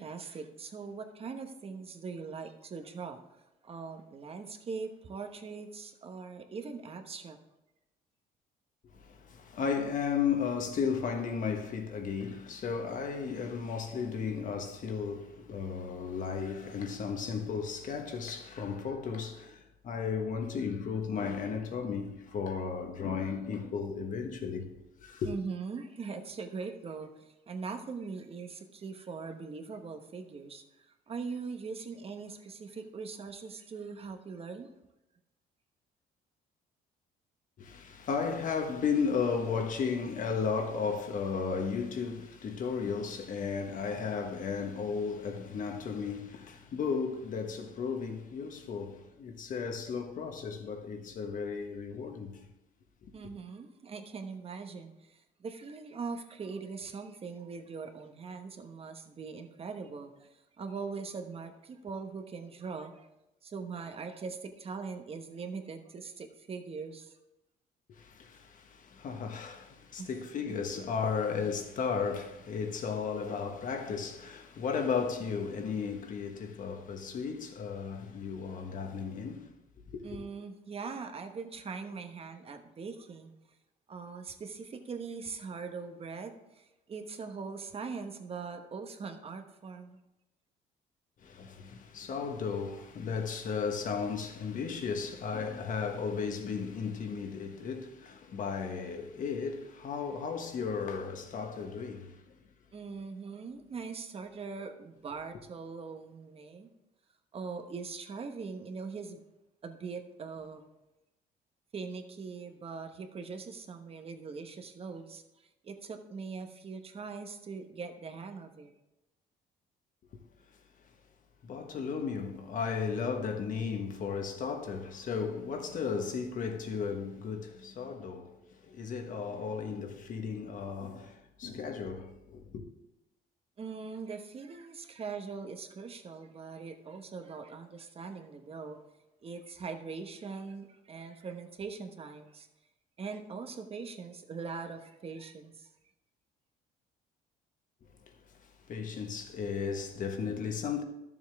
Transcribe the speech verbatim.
Fantastic. So, what kind of things do you like to draw? Um, landscape, portraits, or even abstract? I am uh, still finding my feet again. So I am mostly doing uh, still uh, life and some simple sketches from photos. I want to improve my anatomy for uh, drawing people eventually. Mm-hmm. It's a great goal. Anatomy is a key for believable figures. Are you using any specific resources to help you learn? I have been uh, watching a lot of uh, YouTube tutorials, and I have an old anatomy book that's proving useful. It's a slow process, but it's uh, very rewarding. Mm-hmm. I can imagine. The feeling of creating something with your own hands must be incredible. I've always admired people who can draw, so my artistic talent is limited to stick figures. Stick figures are a start. It's all about practice. What about you? Any creative uh, pursuits uh, you are dabbling in? Mm, yeah, I've been trying my hand at baking, uh, specifically sourdough bread. It's a whole science, but also an art form. Sourdough, that uh, sounds ambitious. I have always been intimidated by it. How, how's your starter doing? Mm-hmm. My starter, Bartolome, oh, is thriving. You know, he's a bit uh, finicky, but he produces some really delicious loaves. It took me a few tries to get the hang of it. Bartholomew, I love that name for a starter. So, what's the secret to a good sourdough? Is it uh, all in the feeding uh, schedule? Mm, the feeding schedule is crucial, but it's also about understanding the dough, its hydration and fermentation times, and also patience, a lot of patience. Patience is definitely something.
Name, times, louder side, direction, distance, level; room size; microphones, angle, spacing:
voice 1, 0.0-3.2 3.6-7.4 25.3-34.7 43.4-43.5 53.1-63.1 63.4-67.2 70.0-70.1 80.0-83.3 83.9-90.0 102.7-106.7 107.3-109.2 109.6-110.7 111.7-115.2 115.6-118.7 133.6-138.8 139.2-142.5 143.0-145.7, right 5 dB, 35° right, 1.1 m, -41 dB
voice 2, 8.9-24.7 25.0-25.3 37.6-52.5 67.9-79.5 79.9-80.2 91.2-102.4 121.4-128.3 128.6-132.6 148.0-148.1 148.7-150.8, left 6 dB, 50° left, 1.4 m, -35 dB
12.0 x 7.2 x 3.5 m
cardioid pair, 110°, 17 cm